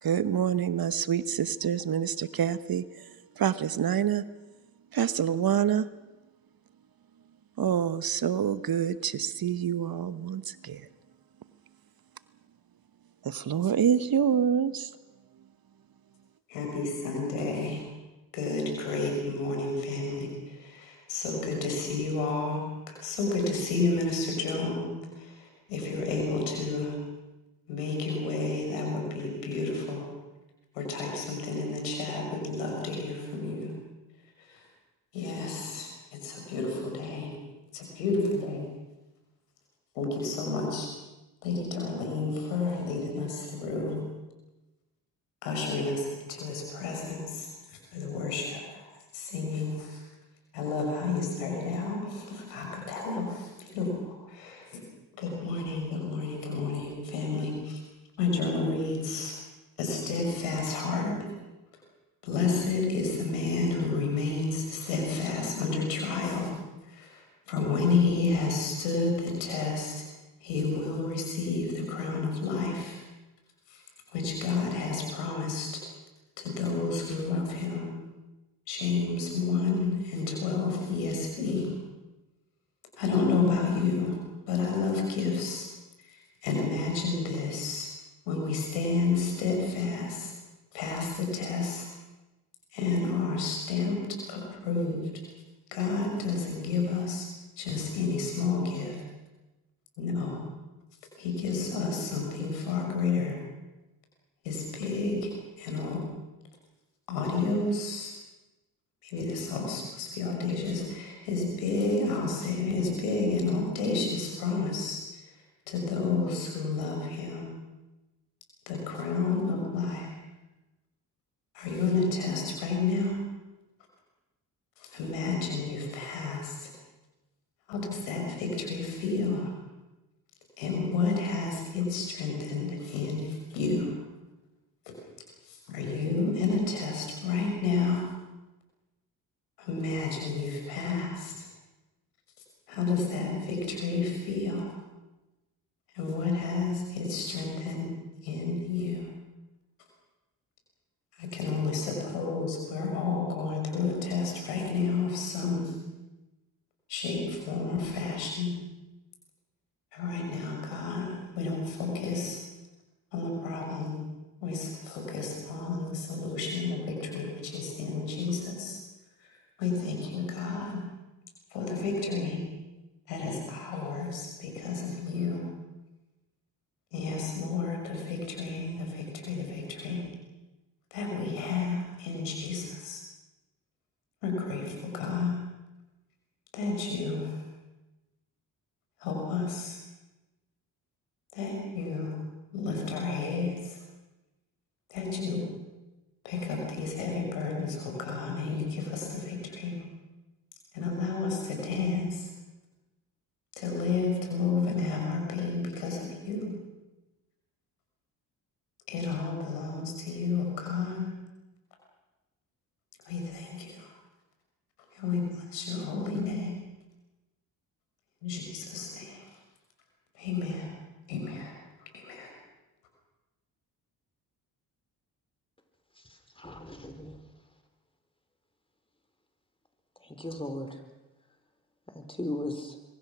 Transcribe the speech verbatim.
Good morning, my sweet sisters, Minister Kathy, Prophetess Nina, Pastor Luana. Oh, so good to see you all once again. The floor is yours. Happy Sunday. Good, great morning, family. So good to see you all. So good to see you, Minister Joan. If you're able to make your way, that would be beautiful. Or type something in the chat. We'd love to hear from you. Yes, it's a beautiful day. It's a beautiful day. Thank you so much, Lady Darlene, for leading us through, ushering us into His presence for the worship, singing. I love how you started out. Acapella. Beautiful. Good morning, good morning, good morning, family. My journal reads, a steadfast heart. Blessed is the man who remains steadfast under trial. For when he has stood the test, he will receive the crown of life, which God has promised to those who love Him. James one and twelve E S V. I don't know about you, but I love gifts. And imagine this, when we stand steadfast, pass the test, and are stamped approved, God doesn't give us just any small gift. No, He gives us something far greater. His big and all audios, maybe this all supposed to be audacious, His big, I'll say His big and audacious promise to those who love Him, the crown of life. Are you in a test right now? Imagine you've passed. How does that victory feel? And what has it strengthened in you? Are you in a test right now? Imagine you've passed. How does that victory feel? And what has it strengthened in you? I can only suppose we're all going through a test right now of some shape, form, or fashion. But right now, God, we don't focus on the problem. We focus on the solution, the victory, which is in Jesus. We thank you, God, for the victory that is ours because of you. Yes, Lord, the victory, the victory, the victory that we have in Jesus. We're grateful, God, that you help us, that you lift our heads, that you pick up these heavy burdens, oh God, and you give us the victory and allow us to dance, to live, to move, and have our being because of you. It all belongs to you, oh God. We thank you and we bless your holy name. In Jesus' name, amen, amen, amen. Thank you, Lord. I too was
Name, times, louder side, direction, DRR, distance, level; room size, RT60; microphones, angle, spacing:
voice 1, 0.0-3.1 3.4-4.2 4.9-5.9 7.6-10.8 13.2-14.9, right 8 dB, 45° right, 15 dB, 1.1 m, -27 dB
voice 2, 16.5-17.8 18.3-24.9 25.2-27.0 27.7-30.1 30.7-33.7 34.5-34.6 35.1-37.3 37.7-38.7 39.9-40.9 41.4-44.0 45.4-48.8 49.1-50.0 50.5-54.7 55.2-57.8 58.2-59.4 59.8-61.3 62.2-66.5 66.9-70.0 70.4-73.0 73.7-73.8 74.1-75.8 76.4-77.9 78.7-81.7 83.0-84.2 84.5-85.7 86.0-87.9 88.3-90.3 90.7-91.9 92.7-95.1 95.7-97.2 97.6-99.0 100.0-100.4 101.2-103.4 104.4-106.0 107.1-108.1 109.0-115.0 115.7-117.5 118.7-120.1 121.5-123.2 124.8-126.7 127.7-129.5 130.6-133.9 134.9-135.0 135.5-138.1 139.6-141.5 142.7-144.7 145.9-147.9 148.2-149.0 151.2-155.7 156.9-158.5 159.9-162.4 163.1-164.0 164.4-168.8 169.2-169.3 169.6-170.8 171.5-172.4 173.1-175.4 176.9-180.0 180.9-183.0 184.2-185.3 186.5-187.4 189.0-189.8 191.3-192.1 192.5-193.8 194.9-195.4 196.2-199.8 200.7-202.3 203.6-206.5 208.9-211.1 213.1-213.9 214.9-216.5 218.2-219.2 220.1-220.7 221.1-221.5 221.9-222.3, left 4 dB, 85° left, 2 dB, 6.0 m, -31 dB
voice 3, 226.4-227.2 230.2-230.7 231.9-232.8, left 1 dB, 10° left, 6 dB, 4.6 m, -36 dB
26.0 x 23.0 x 6.2 m, 1.1 s
hypercardioid pair, 45°, 48 cm